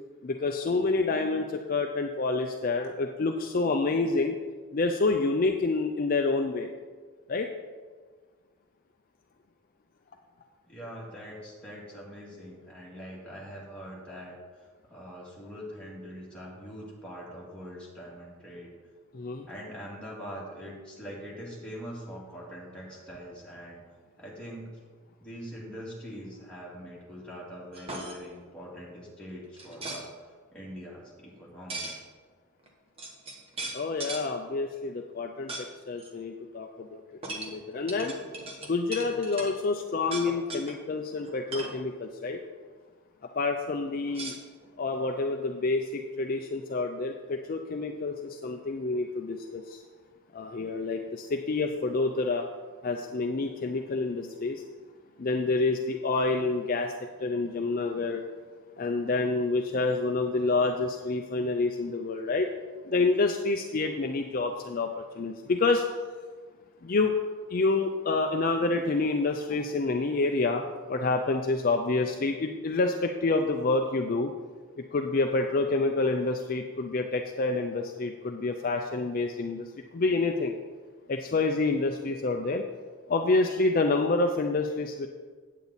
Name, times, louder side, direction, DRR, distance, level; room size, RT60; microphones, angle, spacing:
voice 1, 0.2-4.4 4.7-6.7 7.3-7.5 19.1-19.5 33.7-37.0 37.3-38.1 38.7-42.4 43.3-44.3 44.8-49.8 50.3-52.5 52.8-54.6 55.2-56.9 57.2-58.2 58.8-62.5 62.8-65.8 66.8-67.1 67.5-74.3 74.9-79.7 79.9-80.5 81.1-82.6 83.1-85.1, left 3 dB, 40° left, 4 dB, 0.4 m, -28 dB
voice 2, 10.7-14.4 14.9-18.8 19.5-23.8 24.2-24.7 25.2-30.1 30.5-31.9, equal, 5° left, -6 dB, 2.0 m, -43 dB
sound 1, 27.7-28.2 29.6-30.0 31.7-32.0 32.7-32.8 33.0-34.3 35.5-35.7 36.0-36.1 37.2-39.5 40.0-40.7 41.2-41.8 44.1-44.9, right 2 dB, 25° right, 1.0 m, -38 dB
8.6 x 8.3 x 4.0 m, 1.5 s
head